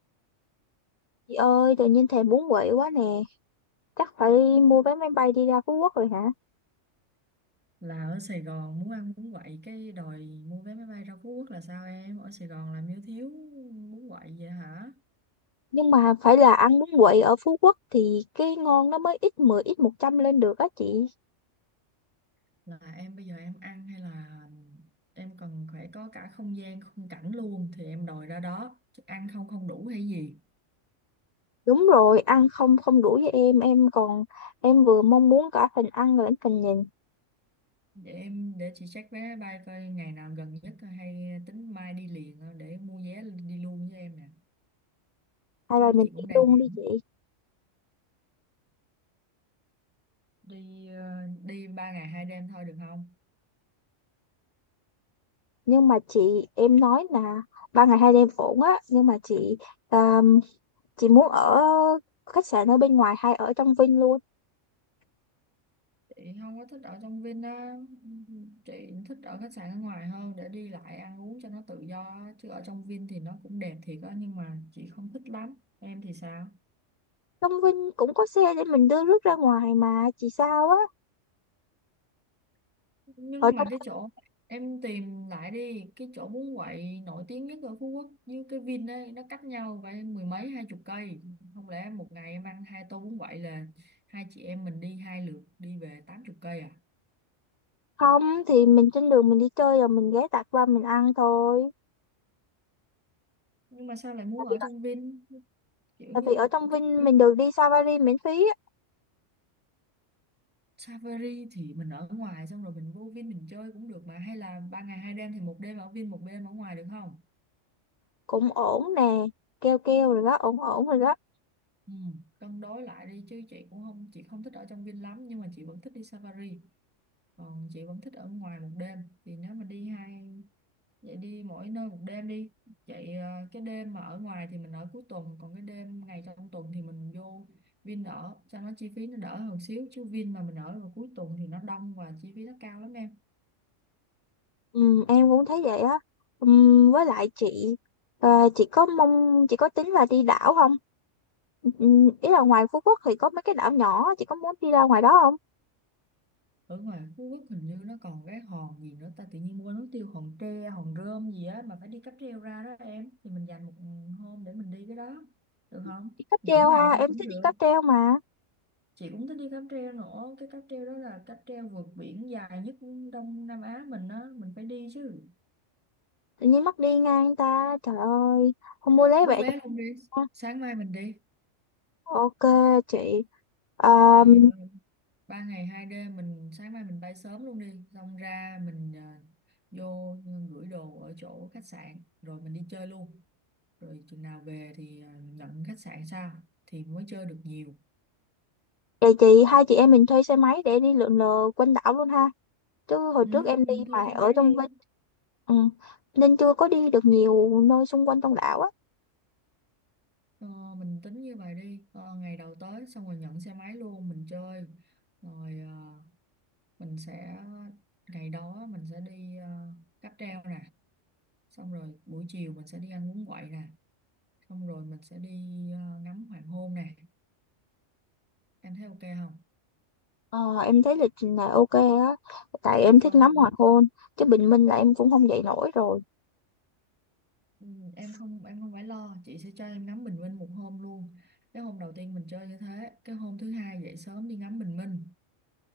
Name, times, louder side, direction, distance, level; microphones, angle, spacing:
voice 1, 1.3-3.3 4.0-6.3 15.7-21.1 31.7-36.9 45.7-46.1 46.3-47.0 55.7-60.5 61.0-62.0 62.3-64.2 77.4-80.9 83.4-83.5 98.0-101.7 106.1-108.5 118.3-119.3 119.6-121.1 144.7-146.0 146.4-147.8 148.2-150.8 151.6-155.4 166.5-167.1 167.6-168.2 176.4-179.4 180.1-180.3 182.1-183.2 183.8-184.5 199.0-202.3 202.9-204.7 205.5-208.7 230.3-233.9 234.2-236.0, left 7 dB, 40° left, 0.6 m, -20 dB
voice 2, 7.8-14.9 22.7-24.9 25.2-30.4 37.9-44.4 45.8-46.8 50.5-53.1 66.2-76.6 83.2-84.1 84.5-96.8 103.7-105.4 106.0-106.7 107.0-107.4 110.8-117.2 121.9-126.7 127.4-130.5 131.0-143.2 156.7-165.3 165.7-166.2 166.4-167.5 169.0-175.3 179.2-180.1 180.3-181.2 184.0-184.7 185.3-189.3 189.7-193.2 193.8-196.5 196.7-197.8 203.2-204.7 210.4-214.8 215.2-216.1 216.8-217.8 218.1-220.7 221.6-223.8 224.5-227.1 228.6-229.4 233.0-233.5 237.6-245.1, right 1 dB, 10° right, 3.0 m, -40 dB
omnidirectional pair, 1.3 m